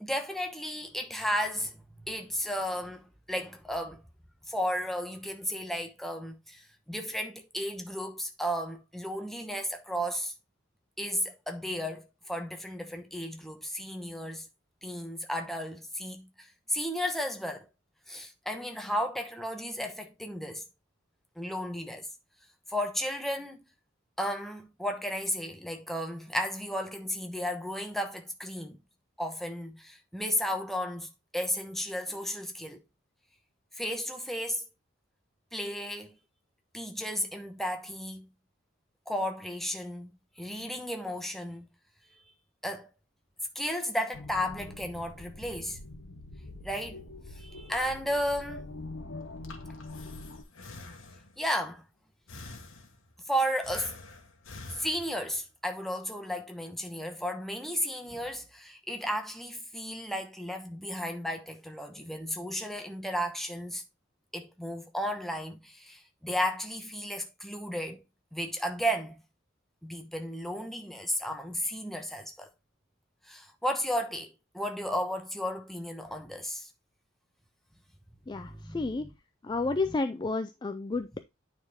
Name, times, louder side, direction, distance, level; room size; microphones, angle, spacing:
voice 1, 0.0-4.0 4.5-10.3 11.0-14.5 14.8-16.3 16.7-17.7 18.1-20.6 21.4-22.1 22.7-23.6 24.2-28.8 29.2-32.8 33.7-34.6 35.5-36.1 36.7-38.3 39.1-41.7 42.6-42.9 43.5-45.8 46.6-47.0 47.4-48.7 51.4-51.8 53.3-54.0 54.8-63.8 64.3-68.0 68.3-69.2 69.8-72.5 73.3-76.7 78.4-79.1 79.9-80.0, equal, ahead, 1.0 m, -34 dB
sound 1, 44.1-50.4, left 2 dB, 65° left, 1.0 m, -44 dB
Breathing, 49.2-51.5 52.3-53.2 53.6-55.5, left 3 dB, 85° left, 1.4 m, -47 dB
voice 2, 78.3-79.1 79.4-81.2, left 3 dB, 20° left, 0.3 m, -31 dB
9.4 x 4.2 x 3.5 m
head